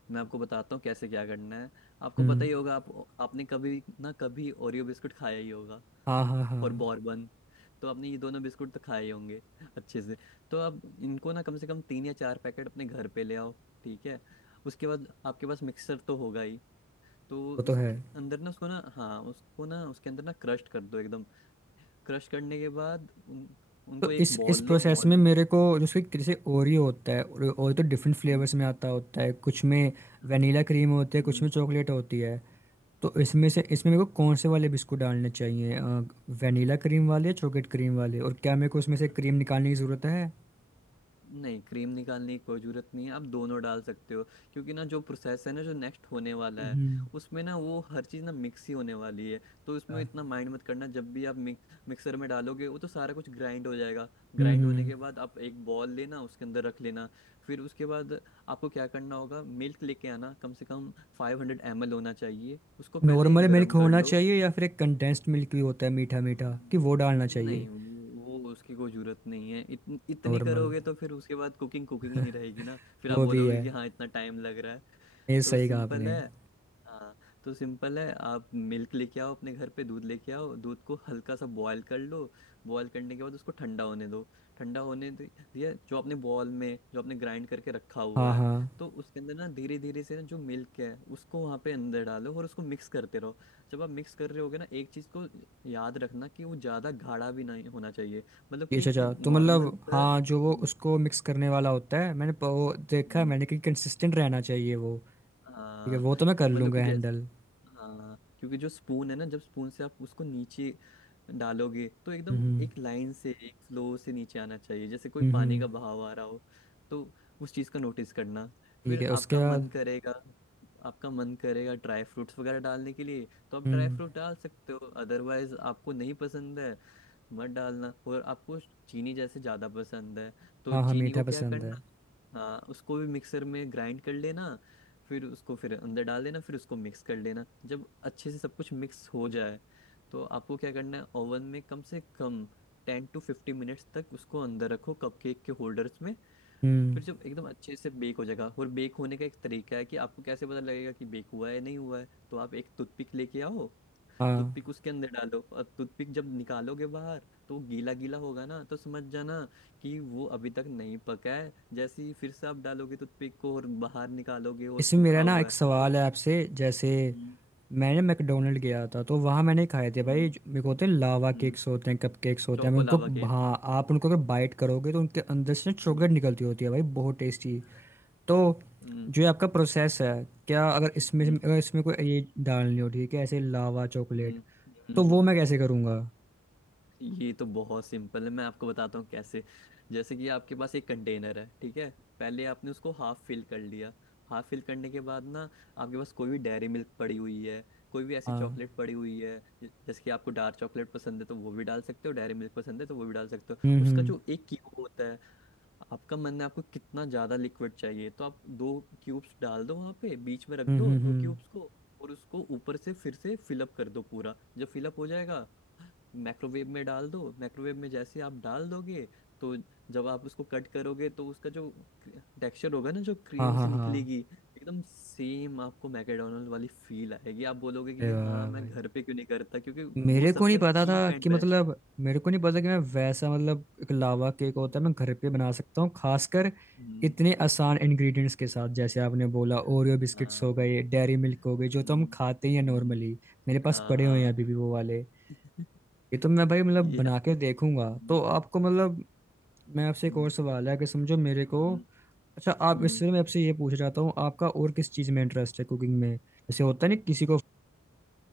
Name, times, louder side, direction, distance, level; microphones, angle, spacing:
voice 1, 0.1-1.7 2.0-5.8 6.6-7.3 7.8-13.6 13.8-14.4 14.6-16.6 17.3-17.7 18.1-21.3 22.1-23.6 23.9-25.2 28.3-28.5 31.2-31.5 41.2-46.8 47.1-60.9 61.2-64.1 66.3-66.7 67.3-76.3 76.9-84.2 84.6-88.4 88.8-100.1 100.5-100.7 103.1-103.3 105.5-106.0 106.5-107.0 107.6-116.6 116.9-117.1 117.4-118.5 118.9-120.2 120.8-131.8 132.3-134.6 135.1-139.6 140.1-142.5 142.9-146.2 147.0-153.7 154.1-157.2 157.5-164.9 165.1-165.5 167.1-167.4 170.0-170.3 171.3-171.5 172.6-173.3 175.8-176.1 178.8-179.1 180.8-181.4 184.1-185.2 187.0-191.9 192.2-193.9 194.3-197.6 197.9-205.3 205.9-211.7 212.0-215.5 215.8-219.1 219.4-224.3 224.6-231.5 234.6-234.7 236.8-237.1 239.4-239.5 240.1-240.7 241.7-242.1 242.6-243.0 243.7-244.3 245.6-245.7 246.8-247.0 248.0-248.2 250.1-250.3 251.6-251.8 252.7-253.0, left 3 dB, 85° left, 1.3 m, -36 dB
voice 2, 2.2-2.5 6.1-6.7 17.6-18.0 24.0-32.4 33.0-40.3 46.6-47.1 49.9-50.1 54.4-54.9 63.0-67.7 70.3-70.7 72.2-72.3 73.1-73.7 75.3-76.2 88.2-88.7 98.7-105.0 105.9-107.3 112.3-112.7 115.2-115.6 118.9-119.7 123.6-124.0 130.7-131.8 146.6-147.0 154.2-154.5 164.8-167.2 167.7-177.8 178.3-178.6 179.1-184.3 185.0-186.1 198.3-198.6 203.6-204.1 210.7-211.3 223.4-224.0 228.0-228.8 230.0-236.5 237.0-243.2 243.5-245.1 246.1-249.0 249.7-251.8 252.4-256.2 256.5-257.4, right 1 dB, 10° right, 0.3 m, -26 dB
head